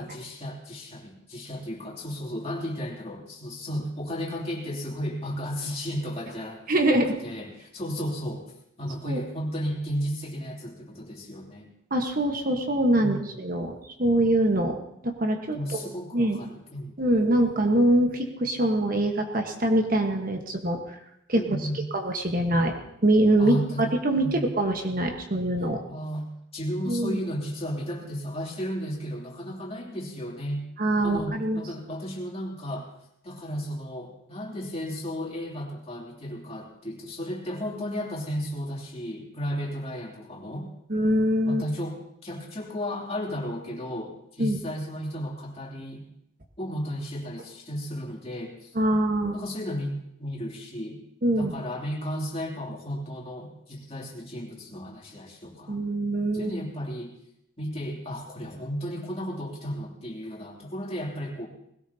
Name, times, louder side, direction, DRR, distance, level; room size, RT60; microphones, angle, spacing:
voice 1, 0.0-8.4 8.8-11.7 13.0-13.4 15.5-16.9 21.3-21.8 23.4-24.5 25.9-30.6 31.0-32.9 33.2-40.7 41.5-46.0 46.6-48.7 49.3-51.0 51.4-55.8 56.3-57.1 57.6-61.5, equal, 30° left, -2 dB, 2.8 m, -34 dB
voice 2, 6.7-7.1 9.1-9.2 11.9-13.7 14.0-14.8 15.0-15.8 16.1-16.4 17.0-20.8 21.3-21.4 21.9-22.7 23.0-23.5 24.0-25.8 26.8-27.2 30.8-31.6 40.9-41.6 44.4-44.6 48.7-49.4 51.2-51.5 55.7-56.5, right 1 dB, 45° right, 4 dB, 1.3 m, -24 dB
20.0 x 17.5 x 2.8 m, 0.77 s
head